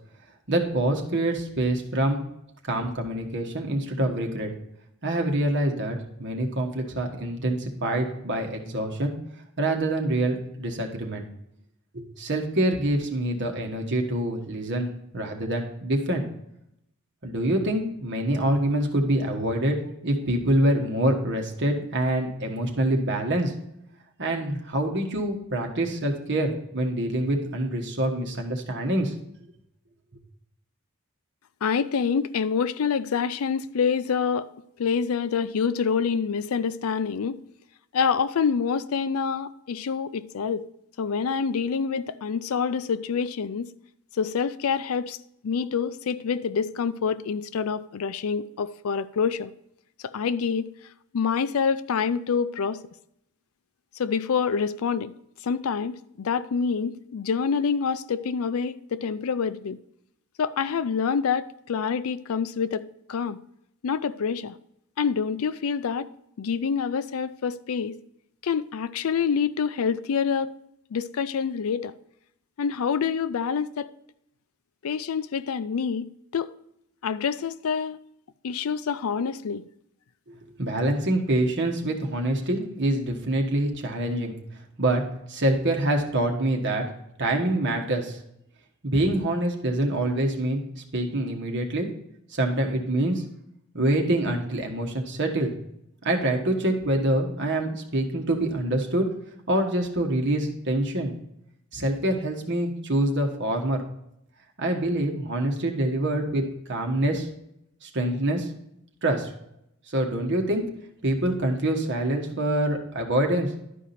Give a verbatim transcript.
That pause creates space from calm communication instead of regret. I have realized that many conflicts are intensified by exhaustion rather than real disagreement. Self care gives me the energy to listen rather than defend. Do you think many arguments could be avoided if people were more rested and emotionally balanced? And how do you practice self care when dealing with unresolved misunderstandings? I think emotional exertions plays a plays a, a huge role in misunderstanding, uh, often more than the issue itself. So when I am dealing with unsolved situations, so self care helps me to sit with discomfort instead of rushing of for a closure. So I give myself time to process. So before responding, sometimes that means journaling or stepping away the temporarily. So I have learned that clarity comes with a calm, not a pressure. And don't you feel that giving ourselves a space can actually lead to healthier uh, discussions later? And how do you balance that patience with a need to address the issues honestly? Balancing patience with honesty is definitely challenging, but self care has taught me that timing matters. Being honest doesn't always mean speaking immediately, sometimes it means waiting until emotions settle. I try to check whether I am speaking to be understood or just to release tension. Self care helps me choose the former. I believe honesty delivered with calmness strengthens trust. So, don't you think people confuse silence for avoidance?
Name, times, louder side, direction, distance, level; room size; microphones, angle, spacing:
voice 1, 0.5-2.2 2.7-4.5 5.0-9.1 9.6-11.3 11.9-16.3 17.2-19.8 20.0-23.5 24.2-29.1 80.3-84.3 84.8-85.0 85.3-86.8 87.2-88.2 88.8-90.6 90.9-91.9 92.3-93.2 93.7-95.5 96.0-99.0 99.5-101.1 101.7-103.8 104.6-106.4 106.7-107.3 107.8-108.5 109.0-109.3 109.9-110.6 111.0-113.5, right 1 dB, 55° right, 1.4 m, -25 dB
voice 2, 31.6-34.5 34.8-37.4 37.9-40.7 41.0-43.7 44.1-45.2 45.4-49.5 50.0-50.7 51.1-52.8 54.0-55.1 55.4-59.8 60.4-63.4 63.8-64.5 65.0-66.1 66.4-68.0 68.4-70.5 70.9-71.9 72.6-73.9 74.8-76.5 77.0-78.0 78.4-79.6, left 6 dB, 65° left, 0.4 m, -26 dB
12.0 x 4.9 x 4.2 m
head